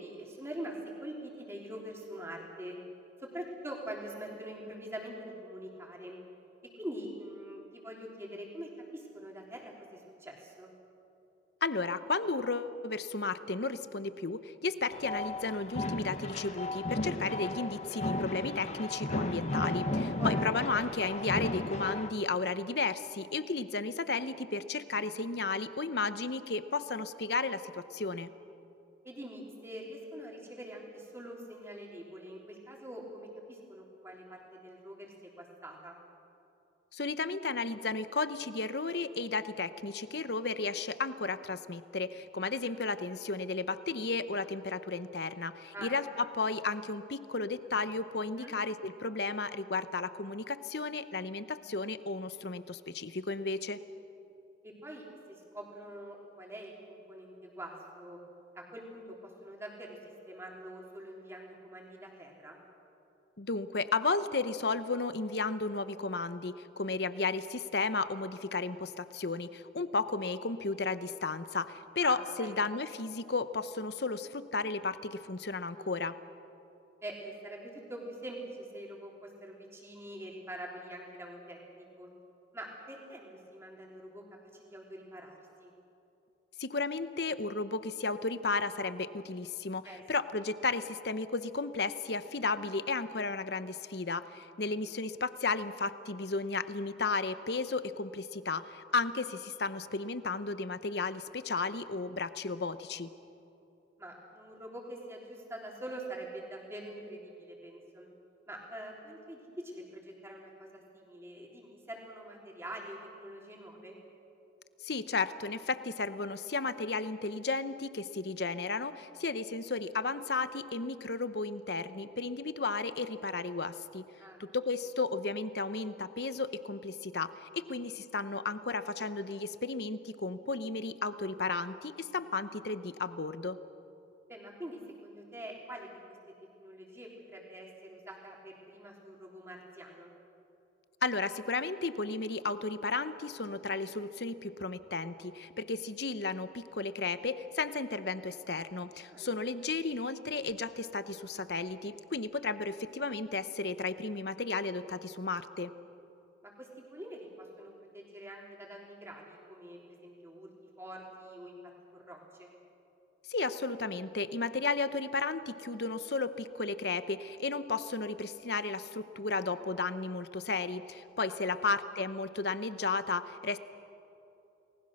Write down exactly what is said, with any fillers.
e sono rimasti colpiti dai rover su Marte, soprattutto quando smettono improvvisamente di comunicare. E quindi mh, ti voglio chiedere come capiscono da Terra cosa è successo? Allora, quando un rover su Marte non risponde più, gli esperti analizzano gli ultimi dati ricevuti per cercare degli indizi di problemi tecnici o ambientali. Poi provano anche a inviare dei comandi a orari diversi e utilizzano i satelliti per cercare segnali o immagini che possano spiegare la situazione. E dimmi, se riescono a ricevere anche solo un segnale debole, in quel caso come capiscono quale parte del rover si è guastata? Solitamente analizzano i codici di errore e i dati tecnici che il rover riesce ancora a trasmettere, come ad esempio la tensione delle batterie o la temperatura interna. In Ah, realtà poi anche un piccolo dettaglio può indicare se il problema riguarda la comunicazione, l'alimentazione o uno strumento specifico invece. e poi se scoprono qual è il componente guasto, a quel punto possono davvero sistemarlo solo inviando comandi da terra? Dunque, a volte risolvono inviando nuovi comandi, come riavviare il sistema o modificare impostazioni, un po' come i computer a distanza, Ah, però se il danno è okay. fisico possono solo sfruttare le parti che funzionano ancora. Beh, sarebbe tutto più semplice se i robot fossero vicini e riparabili anche da un tecnico. Ma perché non si mandano robot capaci di autoripararsi? Sicuramente un robot che si autoripara sarebbe utilissimo, Eh però sì. progettare sistemi così complessi e affidabili è ancora una grande sfida. Nelle missioni spaziali infatti bisogna limitare peso e complessità, anche se si stanno sperimentando dei materiali speciali o bracci robotici. Ma un robot che si aggiusta da solo sarebbe davvero incredibile, penso. Ma eh, quanto è difficile progettare una cosa simile? Dimmi, servono materiali o tecnologie nuove? Sì, certo, in effetti servono sia materiali intelligenti che si rigenerano, sia dei sensori avanzati e microrobot interni per individuare e riparare i guasti. Ah, Tutto questo ovviamente aumenta peso e complessità e quindi si stanno ancora facendo degli esperimenti con polimeri autoriparanti e stampanti tre D a bordo. beh, ma quindi secondo te quale di queste tecnologie potrebbe essere usata per prima su un robot marziano? Allora, sicuramente i polimeri autoriparanti sono tra le soluzioni più promettenti perché sigillano piccole crepe senza intervento esterno. Ah, Sono leggeri inoltre e già testati su satelliti, quindi potrebbero effettivamente essere tra i primi materiali adottati su Marte. ma questi polimeri possono proteggere anche da danni gravi, come per esempio urti forti o impatti con rocce? Sì, assolutamente. I materiali autoriparanti chiudono solo piccole crepe e non possono ripristinare la struttura dopo danni molto seri. Poi, se la parte è molto danneggiata, resta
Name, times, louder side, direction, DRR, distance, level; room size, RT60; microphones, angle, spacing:
voice 1, 0.0-2.8 3.2-6.2 6.8-10.7 20.2-20.4 29.0-36.0 45.7-46.0 48.4-48.5 54.6-58.2 58.6-62.6 72.0-72.5 75.8-75.9 77.0-82.1 82.5-84.2 84.5-85.7 89.8-90.0 94.9-95.0 104.0-108.1 108.5-114.0 124.2-124.4 127.7-127.8 134.3-136.2 136.6-140.1 149.1-149.3 156.4-160.5 160.8-161.6 161.9-162.5, right 1 dB, 15° right, -1 dB, 3.6 m, -45 dB
voice 2, 11.6-28.3 36.9-53.8 63.4-76.1 86.6-89.8 90.1-103.1 114.8-124.0 124.4-133.6 141.0-155.7 163.3-173.6, left 4 dB, 70° left, 13 dB, 0.9 m, -33 dB
sound 1, 14.9-22.1, left 2 dB, 35° left, 0.9 m, -34 dB
30.0 x 20.5 x 6.5 m, 2.9 s
head